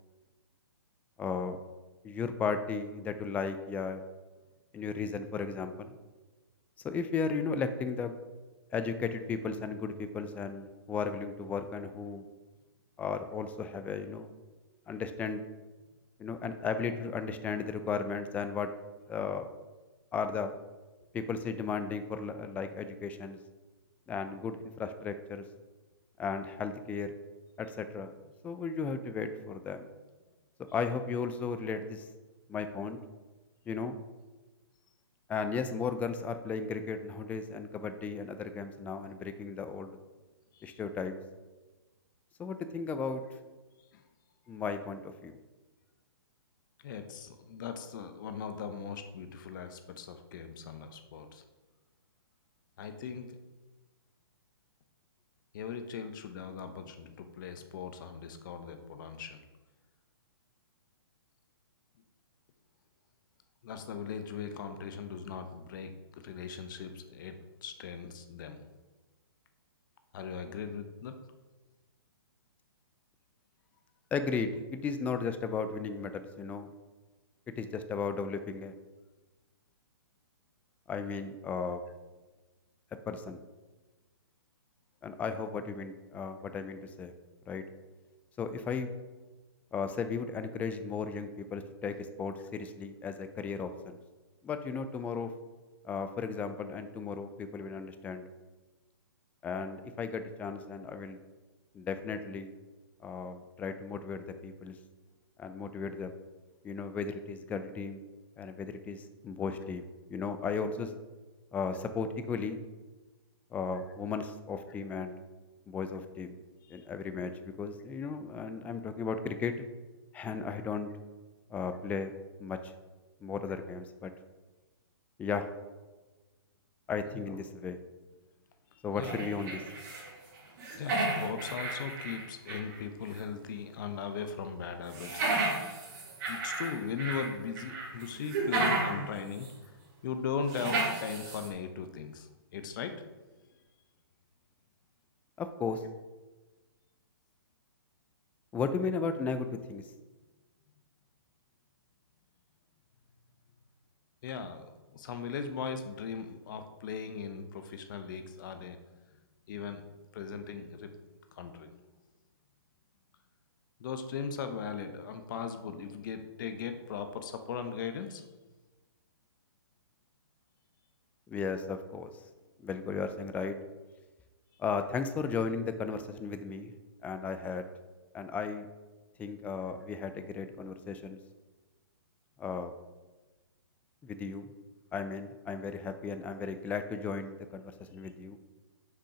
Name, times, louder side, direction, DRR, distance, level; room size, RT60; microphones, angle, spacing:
voice 1, 1.2-1.6 2.0-4.0 4.7-5.9 6.8-8.1 8.7-12.3 13.0-14.3 14.9-15.5 16.2-18.7 19.1-19.5 20.1-20.5 21.1-23.4 24.1-25.4 26.2-27.1 27.6-28.1 28.4-29.9 30.7-32.1 32.5-33.0 33.7-34.0 35.3-39.9 40.6-41.2 42.4-43.2 44.5-45.4 74.1-76.7 77.6-78.8 80.9-81.8 83.1-83.4 85.0-87.1 87.5-87.6 88.4-88.9 89.7-94.0 94.4-95.3 95.8-98.2 99.4-101.2 101.7-102.5 103.0-104.7 105.4-106.1 106.6-108.0 108.4-110.9 111.5-112.6 113.5-115.2 115.7-116.3 116.7-119.5 120.1-120.9 121.5-122.1 122.4-122.7 123.2-124.1 125.2-125.5 126.9-127.8 128.8-129.6 145.4-145.8 148.5-149.8 171.3-172.1 172.6-173.6 174.6-176.7 177.0-177.6 178.1-178.7 179.2-181.2 182.4-182.7 184.0-184.5 184.9-188.4, left 5 dB, 10° left, 9 dB, 0.4 m, -35 dB
voice 2, 46.8-51.4 52.8-53.4 55.5-59.4 63.6-68.6 70.1-71.2 116.7-116.8 127.1-127.3 128.9-129.2 130.7-135.2 136.3-139.5 140.0-143.1 154.2-158.8 159.5-160.9 161.3-161.8 163.8-168.3 188.0-188.1, left 6 dB, 50° left, 8 dB, 0.8 m, -39 dB
sound 1, 129.0-130.1 130.4-132.8 133.1-133.2 134.9-137.3 137.6-139.0 139.4-139.5 140.5-141.5, right 2 dB, 50° right, 2.4 m, -33 dB
6.0 x 5.9 x 4.9 m, 1.2 s
hypercardioid pair, 140°, 14 cm